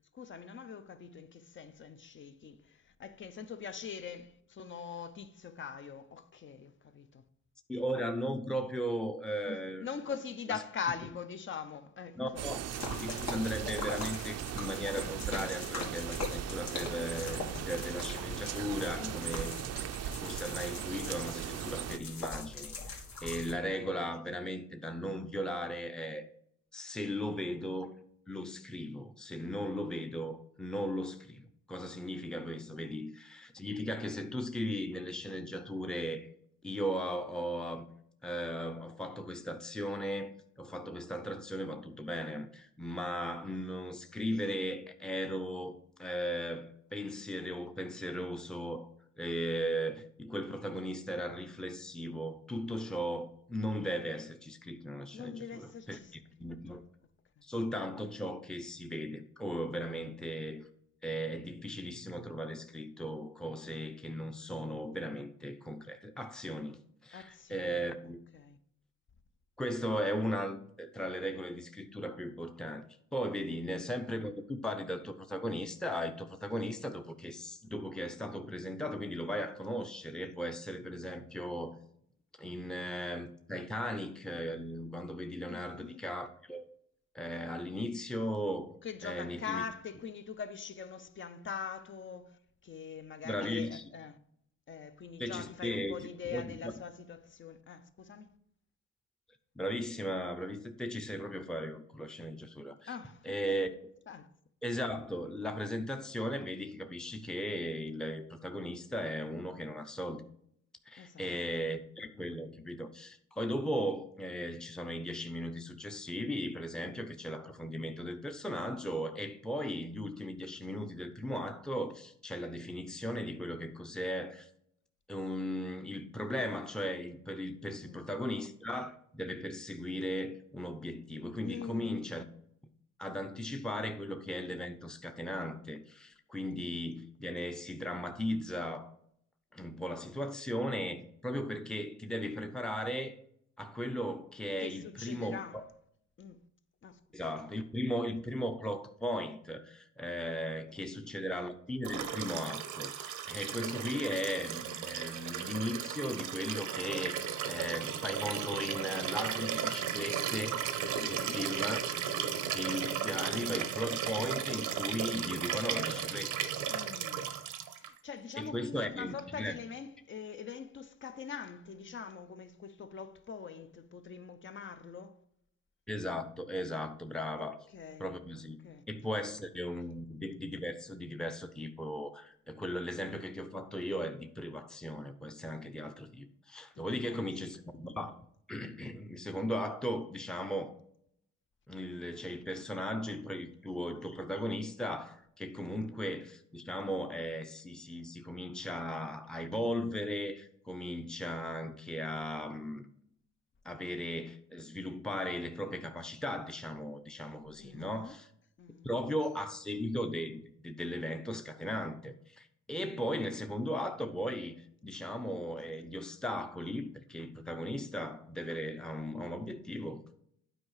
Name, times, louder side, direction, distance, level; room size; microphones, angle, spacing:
voice 1, 0.1-7.2 9.5-12.5 19.0-19.3 27.0-27.7 32.8-33.0 55.1-56.2 56.7-56.8 57.4-57.5 67.1-67.9 68.3-68.6 73.5-73.7 85.5-86.0 88.8-94.2 94.7-98.4 102.9-103.6 104.1-104.3 111.0-111.3 127.8-128.2 131.4-132.0 144.6-145.6 146.2-146.5 146.8-147.0 161.0-161.5 166.7-167.4 167.8-175.2 177.4-177.5 177.7-178.1 178.6-178.8 179.2-179.3 186.7-187.2 207.6-208.2 208.6-209.1, left 6 dB, 40° left, 0.7 m, -43 dB
voice 2, 7.7-9.8 10.5-10.6 12.2-12.6 12.9-19.7 20.1-26.2 26.7-27.9 28.3-31.4 31.7-36.3 36.6-37.9 38.2-48.9 49.2-56.0 56.4-56.8 57.4-60.6 61.0-68.2 69.6-72.8 73.1-81.8 82.4-86.6 87.1-88.8 89.0-89.6 93.2-93.8 95.2-96.7 99.6-102.9 103.2-103.7 104.6-110.2 110.9-124.5 125.1-132.2 133.0-138.9 139.5-143.2 143.6-145.6 147.1-160.6 161.1-161.8 162.5-166.3 168.4-169.5 175.9-177.6 178.0-178.6 178.9-188.2 188.5-190.7 191.7-202.9 203.6-208.3 208.8-220.0, equal, ahead, 0.7 m, -37 dB
sound 1, 12.4-22.0, right 10 dB, 55° right, 0.5 m, -38 dB
sound 2, 12.7-23.5, left 3 dB, 65° left, 2.0 m, -41 dB
Liquid, 151.8-167.9 169.2-169.3, right 8 dB, 90° right, 0.9 m, -35 dB
9.0 x 4.8 x 4.9 m
cardioid pair, 90°, 30 cm